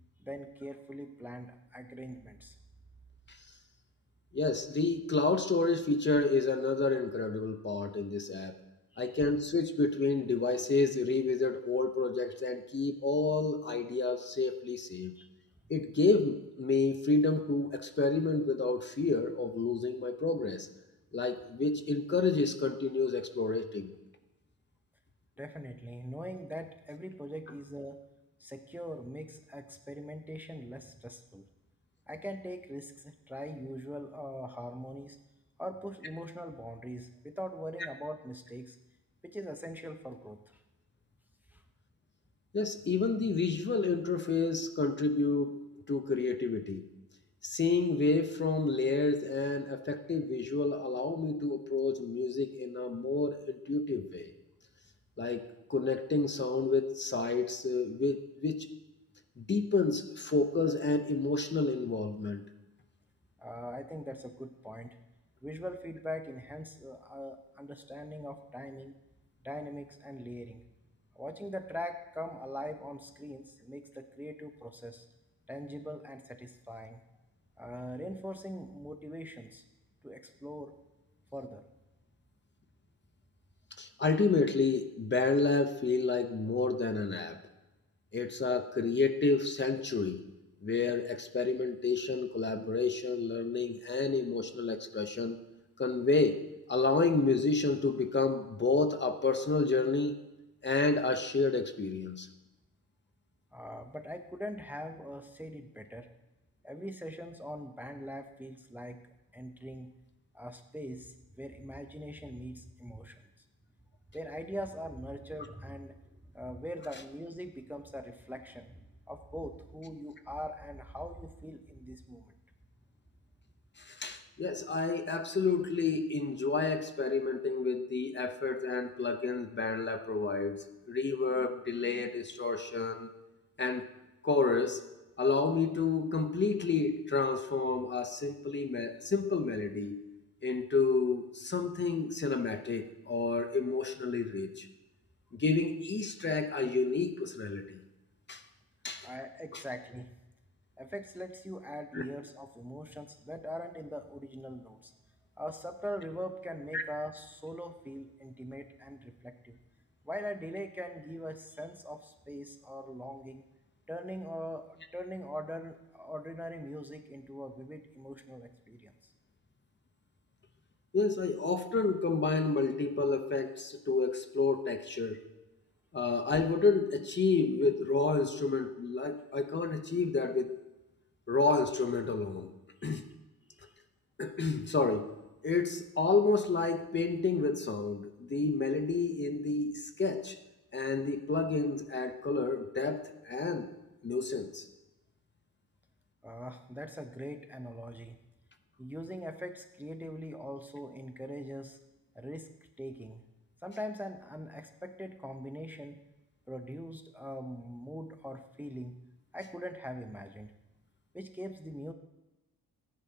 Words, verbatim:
than carefully planned arrangements. Yes, the cloud storage feature is another incredible part in this app. I can switch between devices, revisit old projects, and keep all ideas safely saved. It gave me freedom to experiment without fear of losing my progress, like which encourages continuous explorating. Definitely, knowing that every project is a secure makes experimentation less stressful. I can take risks, try usual uh, harmonies, or push emotional boundaries without worrying about mistakes, which is essential for growth. Yes, even the visual interface contribute to creativity. Seeing waveform layers and effective visual allow me to approach music in a more intuitive way, like connecting sound with sights, uh, with, which deepens focus and emotional involvement. Uh, I think that's a good point. Visual feedback enhances uh, uh, understanding of timing, dynamics, and layering. Watching the track come alive on screens makes the creative process tangible and satisfying, uh, reinforcing motivations to explore further. Ultimately, BandLab feel like more than an app. It's a creative sanctuary where experimentation, collaboration, learning, and emotional expression convey, allowing musicians to become both a personal journey and a shared experience. Uh, but I couldn't have uh, said it better. Every sessions on Band Lab feels like entering a space where imagination meets emotions, where ideas are nurtured and uh, where the music becomes a reflection of both who you are and how you feel in this moment. Yes, I absolutely enjoy experimenting with the efforts and plugins BandLab provides. Reverb, delay, distortion, and chorus allow me to completely transform a simply me- simple melody into something cinematic or emotionally rich, giving each track a unique personality. I, exactly. Effects lets you add layers of emotions that aren't in the original notes. A subtle reverb can make a solo feel intimate and reflective, while a delay can give a sense of space or longing, turning or turning order, ordinary music into a vivid emotional experience. Yes, I often combine multiple effects to explore texture. Uh, I wouldn't achieve with raw instrument like I can't achieve that with raw instrument alone. Sorry, it's almost like painting with sound. The melody in the sketch and the plugins add color, depth, and nuisance. Uh, that's a great analogy. Using effects creatively also encourages risk taking. Sometimes an unexpected combination produced a mood or feeling I couldn't have imagined, which keeps the music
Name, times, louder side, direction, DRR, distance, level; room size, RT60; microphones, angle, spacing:
voice 1, 0.2-2.6 8.9-9.0 15.2-15.3 25.4-28.0 28.4-31.5 32.1-35.2 35.6-38.8 39.2-40.6 41.5-41.6 63.4-65.0 65.4-69.0 69.4-70.6 71.2-75.1 75.5-77.0 77.6-79.6 80.0-80.7 81.3-81.6 103.5-106.1 106.6-109.0 109.3-109.9 110.3-113.4 114.1-116.0 116.2-122.3 149.0-150.1 150.8-154.9 155.4-159.6 160.0-163.4 163.9-169.1 182.8-183.1 183.6-183.7 196.2-198.2 198.8-201.8 202.1-202.5 202.8-203.2 203.6-206.0 206.5-208.9 209.3-210.5 211.1-211.9, equal, 5° right, 6 dB, 0.7 m, -42 dB
voice 2, 4.3-8.5 9.0-15.1 15.7-20.7 21.1-23.9 42.5-45.6 45.9-46.8 47.4-54.3 55.2-58.7 59.4-62.4 83.8-87.4 88.1-90.2 90.6-95.4 95.8-96.4 96.7-100.2 100.6-102.3 123.8-130.6 130.9-133.1 133.6-133.9 134.2-134.8 135.2-140.0 140.4-144.7 145.3-147.8 148.3-148.4 148.8-149.1 149.5-149.6 151.9-152.0 156.7-156.8 170.9-175.2 175.9-180.6 181.3-182.5 182.8-183.1 184.2-185.1 185.4-190.4 190.7-193.7 194.0-194.7, left 4 dB, 30° left, 8 dB, 0.8 m, -30 dB
19.0 x 10.5 x 2.8 m, 1.0 s
cardioid pair, 120°, 39 cm